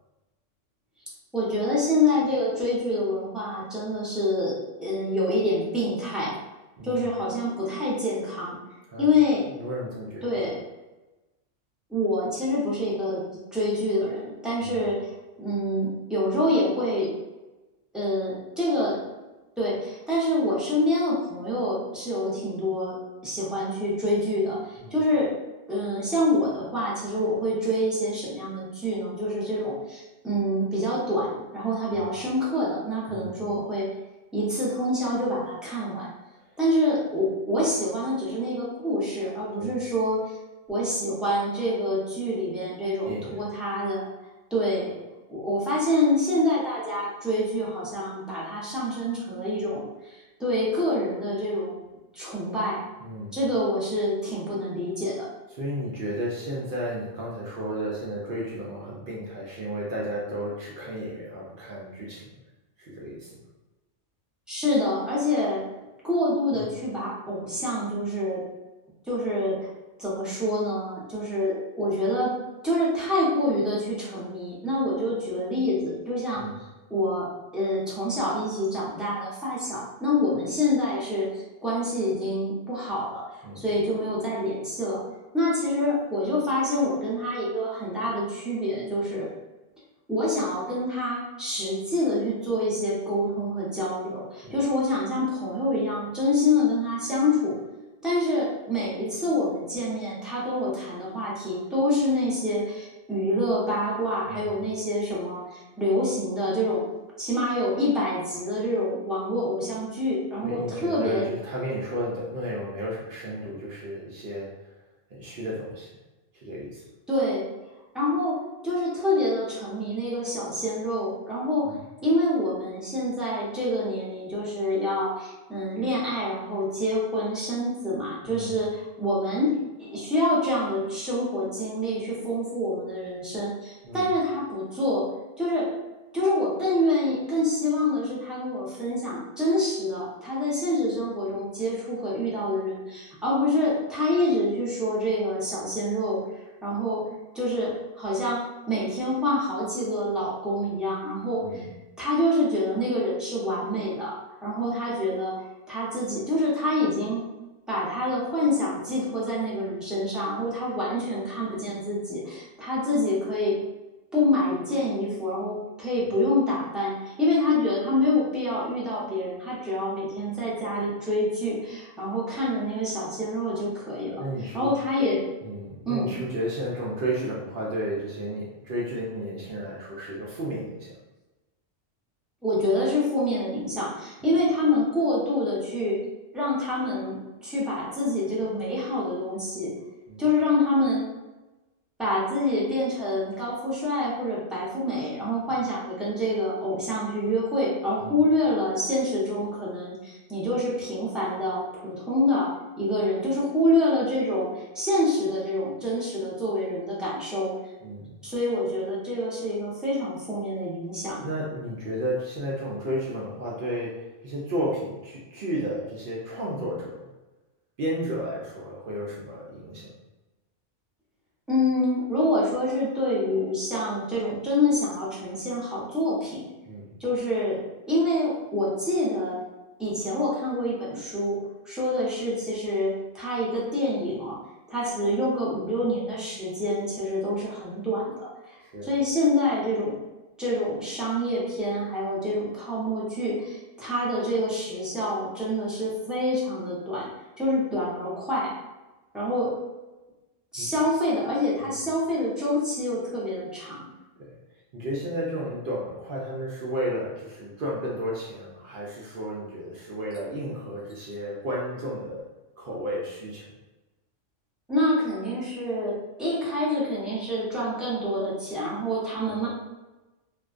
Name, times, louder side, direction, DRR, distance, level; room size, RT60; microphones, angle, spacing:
voice 1, 1.3-6.3 6.8-8.6 9.0-9.4 10.2-10.6 11.9-13.2 13.5-15.1 15.4-17.1 17.9-19.0 19.6-23.0 23.2-25.3 25.7-33.9 34.3-36.1 36.6-40.4 40.7-44.1 44.5-45.0 45.3-52.8 53.3-55.3 64.5-65.6 66.0-68.4 69.1-69.7 70.0-72.3 72.6-76.4 76.9-81.3 81.6-85.0 85.3-89.3 90.1-97.6 98.0-106.8 107.2-111.3 117.1-117.5 117.9-118.4 118.6-121.7 122.0-129.5 129.8-135.1 135.4-135.7 136.1-146.2 146.6-147.0 147.3-148.4 148.7-151.6 152.0-155.3 155.7-157.2 157.7-163.6 164.1-174.2 174.5-175.2 175.9-176.1 182.4-186.0 186.3-189.7 190.2-191.0 192.0-202.5 202.8-207.5 208.2-211.2 221.5-226.4 227.0-229.4 229.8-231.4 231.6-234.4 234.7-238.3 238.8-240.0 240.4-247.1 247.4-248.5 249.1-249.5 250.5-253.9 264.7-269.5, left 1 dB, ahead, -9 dB, 0.5 m, -26 dB
voice 2, 9.5-10.2 14.6-14.8 24.8-24.9 31.9-32.0 33.1-33.3 39.6-39.7 43.1-43.4 53.0-53.4 55.5-62.3 62.8-63.4 66.5-66.7 76.3-76.6 83.4-83.6 94.4-94.5 104.3-104.6 110.4-114.5 115.1-115.9 116.3-116.8 121.6-121.8 128.3-128.6 133.8-134.1 151.4-151.7 174.2-174.7 175.0-175.1 175.4-181.0 190.1-190.2 198.0-198.2 207.8-208.1 211.1-217.1 217.8-219.9 226.7-227.0 238.6-238.9 250.6-250.7 251.6-251.8 254.2-254.4 254.7-262.3 262.6-263.4 269.3-269.4, equal, 60° right, -4 dB, 0.6 m, -33 dB
2.4 x 2.1 x 2.4 m, 1.1 s
omnidirectional pair, 1.3 m